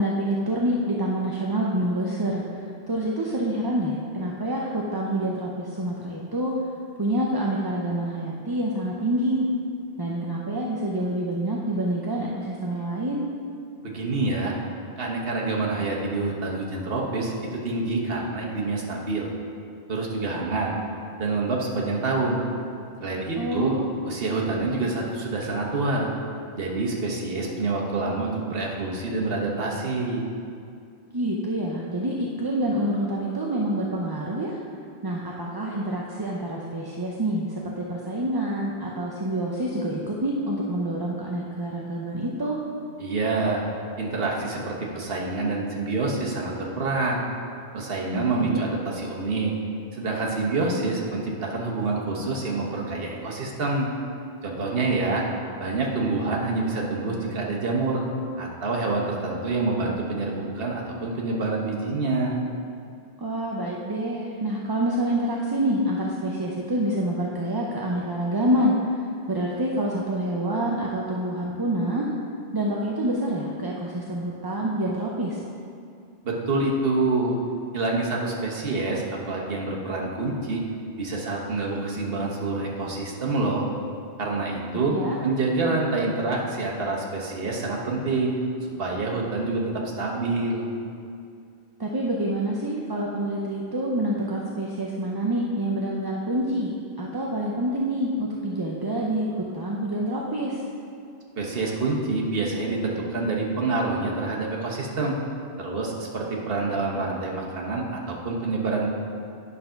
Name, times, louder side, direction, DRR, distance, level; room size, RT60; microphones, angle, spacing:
voice 1, 0.0-2.4 2.9-6.5 7.0-9.5 10.0-13.3 23.4-23.9 31.1-34.6 35.0-42.6 48.1-48.6 63.2-68.7 69.3-72.1 72.5-75.4 84.9-85.2 91.8-96.7 97.0-99.3 99.5-100.6, right 1 dB, 30° right, -3 dB, 0.5 m, -27 dB
voice 2, 13.8-14.5 15.0-19.3 19.9-20.7 21.2-22.4 23.0-23.7 24.0-26.1 26.6-30.3 43.0-43.6 44.0-47.2 47.7-49.5 49.9-53.9 54.4-55.2 55.6-58.0 58.4-62.4 76.2-77.4 77.7-80.6 81.0-83.6 84.2-84.9 85.2-88.3 88.6-90.7 101.4-105.1 105.6-108.9, right 3 dB, 65° right, -2 dB, 1.3 m, -27 dB
10.0 x 4.1 x 5.7 m, 2.4 s
omnidirectional pair, 1.1 m